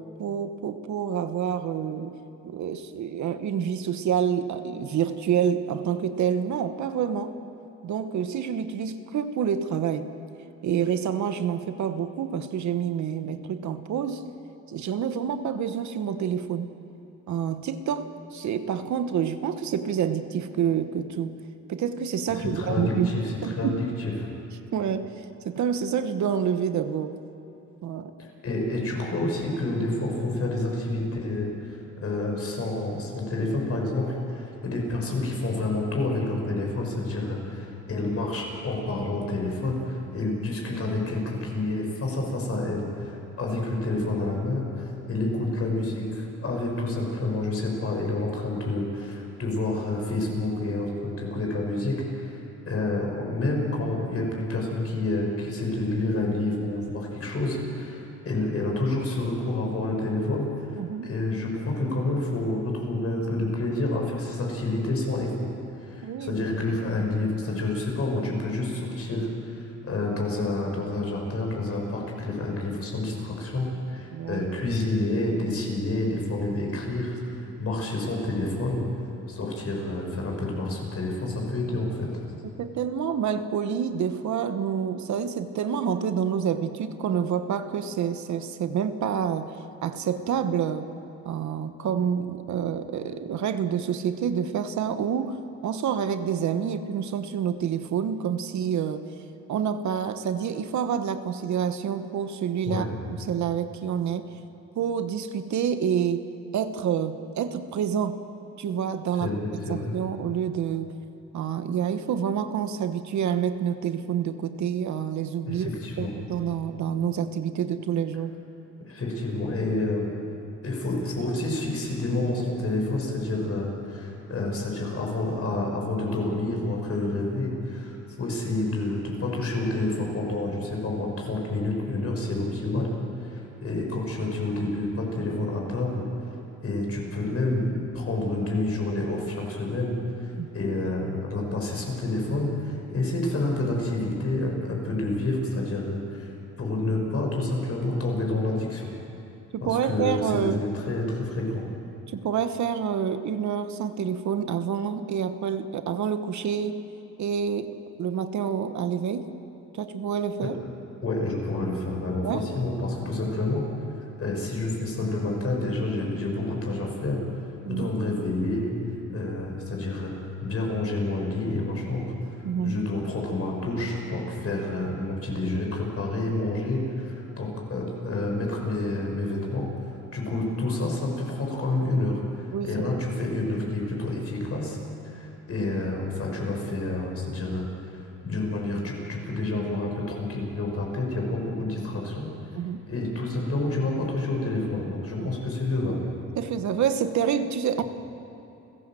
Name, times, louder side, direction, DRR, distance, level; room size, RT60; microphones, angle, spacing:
voice 1, 0.2-2.2 2.4-7.3 7.8-10.1 10.6-14.2 14.7-16.7 17.3-21.4 21.7-24.0 24.7-25.1 25.4-27.2 27.8-28.1 60.8-61.1 66.0-66.3 74.1-74.5 82.4-89.5 89.8-90.9 91.2-95.3 95.6-99.0 99.5-104.3 104.7-106.2 106.5-108.2 108.6-109.3 109.7-110.9 111.3-115.7 116.0-118.3 140.4-140.5 149.5-150.6 152.1-156.8 157.2-159.3 159.7-160.6 162.2-162.5 167.6-167.9 172.4-172.7 182.5-183.0 192.6-192.8 195.2-195.4 196.4-197.8, right 8 dB, 70° right, 10 dB, 1.3 m, -28 dB
voice 2, 22.3-24.1 28.2-52.4 52.6-60.5 61.0-65.3 65.9-78.8 79.3-82.1 102.6-102.9 109.2-109.9 115.5-116.1 118.8-120.1 120.6-132.9 133.2-136.0 136.6-148.9 149.6-151.6 160.4-160.5 161.0-163.6 164.2-167.2 167.7-168.7 169.1-170.1 170.4-172.1 172.6-179.7 180.1-182.2 182.6-184.8 185.0-187.9 188.2-192.3 192.9-196.0, left 2 dB, 50° left, 0 dB, 6.6 m, -29 dB
30.0 x 15.5 x 7.7 m, 2.7 s
cardioid pair, 90°, 30 cm